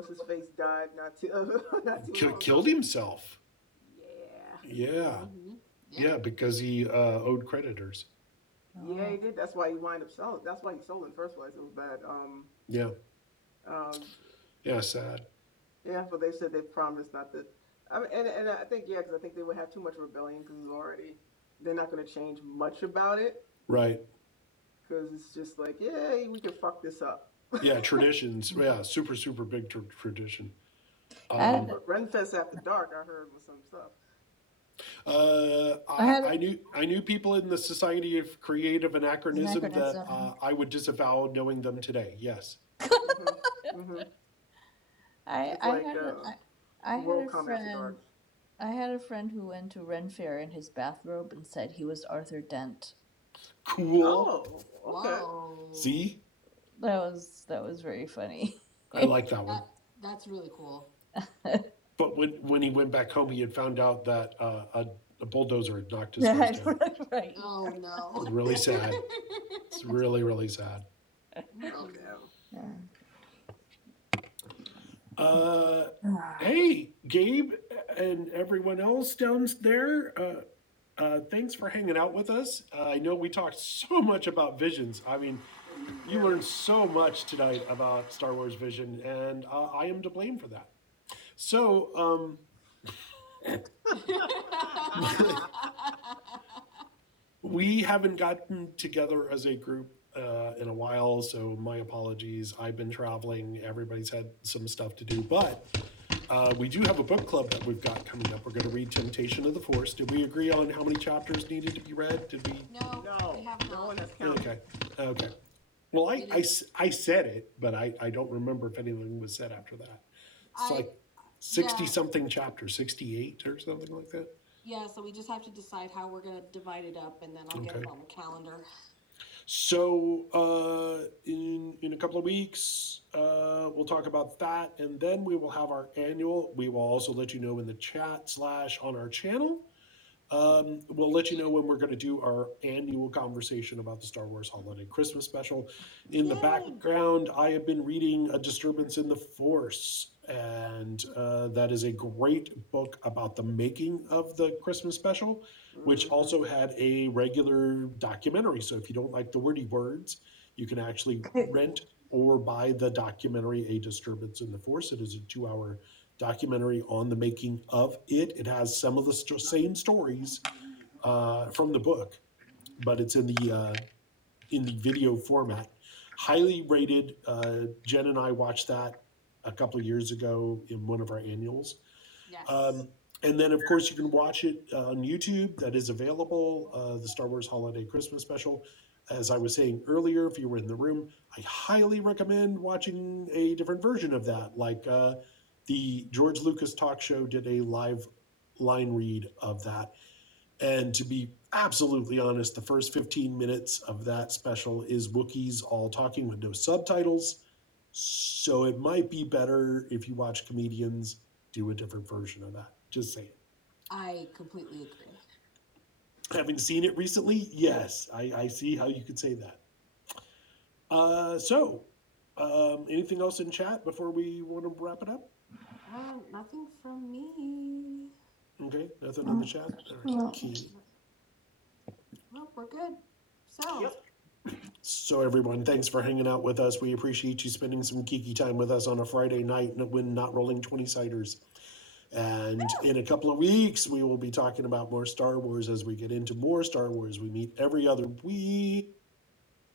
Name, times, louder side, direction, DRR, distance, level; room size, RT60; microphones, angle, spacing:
voice 1, 0.0-2.6 3.9-4.6 8.8-12.5 13.6-14.1 15.8-17.4 17.9-21.2 21.6-23.3 24.9-27.2 27.5-28.0 31.3-33.9 43.7-44.0 45.5-46.3 46.9-47.9 54.0-55.3 71.7-72.3 86.0-86.4 93.8-95.5 112.9-114.4 141.2-141.4 155.7-156.3 183.6-183.8 233.8-233.9, left 3 dB, 55° left, 5 dB, 1.2 m, -35 dB
voice 2, 2.1-3.3 4.6-5.3 6.0-8.0 12.7-12.9 14.0-14.1 14.6-15.2 23.7-24.0 27.6-30.5 31.3-31.6 34.8-42.5 53.3-54.2 55.7-56.1 58.9-59.5 62.0-64.9 65.2-66.4 68.2-68.9 69.7-70.8 75.2-75.9 76.4-80.4 81.0-85.4 86.1-90.6 91.1-92.4 92.8-93.6 94.9-95.4 97.4-99.9 100.1-105.6 105.8-105.9 106.3-112.7 114.2-114.6 115.0-115.3 115.9-120.3 120.7-120.8 121.4-124.3 127.5-127.9 129.2-139.6 140.3-152.4 152.7-160.1 160.6-161.7 162.1-165.7 166.2-170.4 171.0-172.0 172.8-173.8 174.5-178.9 179.4-181.7 182.0-182.9 183.2-188.6 189.1-191.0 191.3-195.2 195.7-198.0 198.6-200.1 200.6-207.3 207.9-211.1 211.5-213.3 216.3-219.5 220.9-221.8 222.4-225.2 228.6-230.7 234.4-234.6 234.8-248.8, equal, 75° left, 8 dB, 1.2 m, -29 dB
voice 3, 5.0-5.6 5.9-6.0 54.9-56.1 59.5-59.6 60.0-60.8 67.3-69.8 71.5-72.1 85.2-88.5 93.9-96.9 112.7-113.9 116.2-116.4 120.5-120.8 121.5-121.9 124.6-128.9 146.2-146.8 182.3-182.5 213.9-215.2 225.9-228.1 230.7-230.8 232.3-233.0 233.6-233.9 242.6-242.8, left 1 dB, 20° left, 5 dB, 2.5 m, -40 dB
voice 4, 8.7-9.1 28.5-28.6 31.1-31.8 36.0-36.3 39.3-40.3 42.8-44.0 45.3-46.3 46.8-48.0 48.6-52.9 56.8-58.5 58.9-59.1 61.1-61.6 66.2-67.7 71.4-71.9 72.5-73.3 74.4-74.8 75.3-75.4 76.0-76.5 85.7-86.1 161.3-161.5 169.4-169.5 170.6-170.9 172.7-172.9 225.6-226.1 229.2-229.5 230.0-230.7 234.5-234.7, right 1 dB, ahead, 6 dB, 0.8 m, -33 dB
sound 1, 105.1-115.3, equal, 40° left, 2.8 m, -36 dB
23.0 x 9.4 x 3.5 m, 0.37 s
head